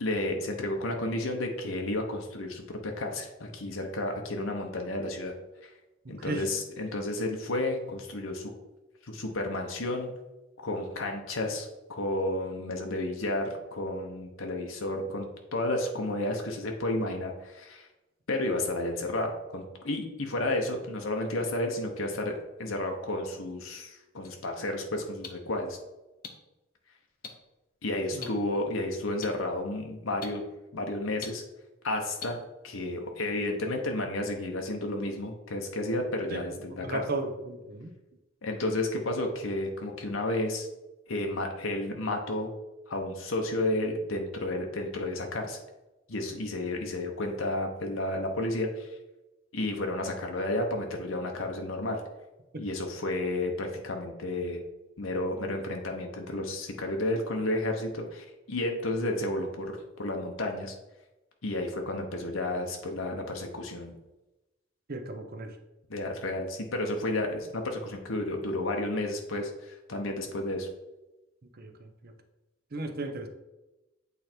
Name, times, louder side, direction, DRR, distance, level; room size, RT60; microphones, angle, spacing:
voice 1, 0.0-5.3 5.6-5.7 6.1-8.5 9.0-10.1 10.6-17.9 18.3-22.3 22.6-25.8 27.8-30.4 30.7-31.4 31.8-32.4 32.6-37.0 38.4-40.7 41.1-42.5 42.9-45.6 46.1-48.9 49.5-52.0 52.6-54.6 55.0-60.7 61.4-63.9 65.9-70.7, left 1 dB, 85° left, 2 dB, 1.0 m, -32 dB
voice 2, 6.0-6.5 28.1-28.3 36.3-36.4 36.7-37.9 52.5-52.6 64.9-65.6 71.6-72.1 72.7-73.3, right 2 dB, 50° right, 6 dB, 0.8 m, -35 dB
sound 1, 24.2-24.3 25.2-25.3 26.2-26.3 27.2-27.3 28.2-28.3 29.2-29.3 30.2-30.3 31.2-31.3 32.2-32.3, left 6 dB, 45° left, 0.8 m, -38 dB
8.3 x 3.3 x 4.4 m, 1.0 s
head